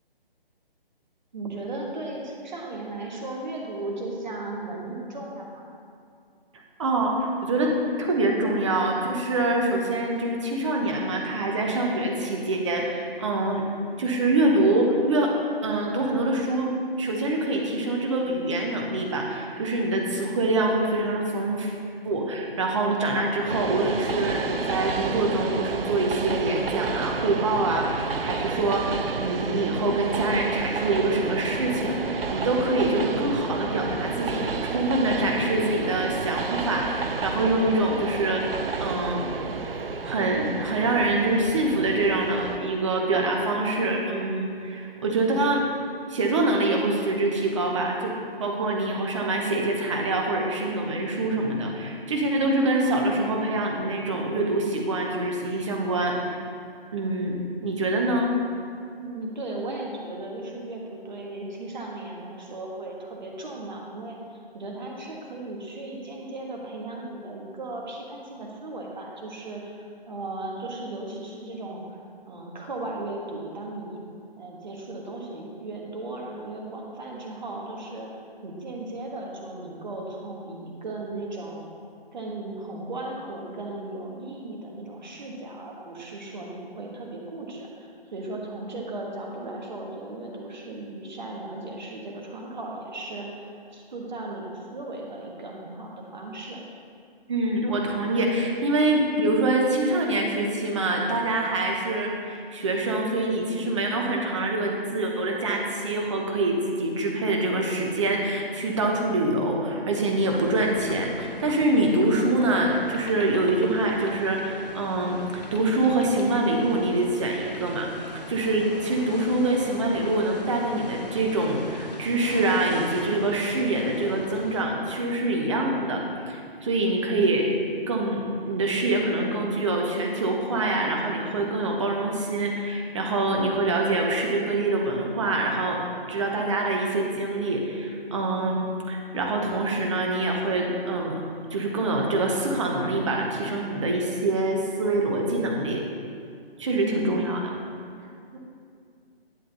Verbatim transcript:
你觉得对青少年来说，阅读这项能力重要吗？哦，我觉得特别重要。就是首先就是青少年嘛，他还在上学期间，嗯，就是阅读阅嗯，读很多的书，首先是可以提升这个语言能力吧，就是你的词汇量会非常的丰富。然后长大之后，无论是在工作中就是做一些演讲啊、汇报啊，还是说你你以后跟家人阐述一个什么事情，你都可以就是更好的表达自己，充分的展示自己的想法，然后用一种就是嗯很很让人就是信服的这样的一个表达方式。嗯，我觉得写作能力也会随之提高吧，就包括你以后上班写一些材料或者是那个文书什么的，这些呢都是跟小的时候培养的那种阅读习惯就是息息相关。嗯，你觉得呢？嗯，对，我也觉得就是阅读对青少年来说会特别重要，因为我觉得它是可以去间接的培养你的一个批判性的思维吧，就是呃，就是尤其是这种嗯、呃课外阅读，当你呃接触的东西越多，然后越广泛之后，就是你间接的就能够从以更那种更宏观和更有意义的那种视角，而不是说你会特别固执。所以说，从这个角度来说，我觉得阅读是一扇了解世界的窗口，也是塑造你思维的一个很好的方式。嗯，我同意，因为比如说青少年时期嘛，大家还是学生，所以你其实没有很长的这个自由的假期和可以自己支配的这个时间去到处旅游，而且你也不赚钱。但是你读书呢，就是有一句话就是，嗯，读书和行万里路，你得选一个嘛。就是其实读书跟行万里路能带给你的这种知识啊，以及这个视野的这个增长，其实是一样的。所以你可以更，你的视野可能更具有全球化呀，然后你会更有包容心，然后你会了解世界各地的文化，然后知道大家的一些经历，嗯，然后同时呢，你也会嗯，就是更有这个思考能力吧，提升你的一些思维逻辑能力，确实挺重要的。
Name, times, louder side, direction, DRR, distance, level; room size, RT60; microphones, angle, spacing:
voice 1, 1.3-5.7 59.0-64.2 64.5-71.9 72.3-74.0 74.4-78.1 78.4-81.7 82.1-96.6 146.8-147.3 148.0-148.4, right 2 dB, 50° right, -1 dB, 1.4 m, -36 dB
voice 2, 6.5-7.7 8.0-13.6 14.0-15.3 15.6-16.7 17.0-21.7 22.0-39.3 40.0-45.6 46.1-48.1 48.4-56.4 56.9-58.3 97.3-115.2 115.5-126.0 126.3-127.5 127.9-135.8 136.1-138.6 138.9-141.2 141.5-145.8 146.6-147.4, right 2 dB, 30° right, 0 dB, 0.9 m, -25 dB
Train, 23.4-42.6, right 4 dB, 70° right, 0.6 m, -31 dB
sound 1, 110.2-124.6, left 2 dB, 45° left, 0.9 m, -41 dB
10.5 x 7.2 x 2.8 m, 2.4 s
figure-of-eight pair, 145°, 30 cm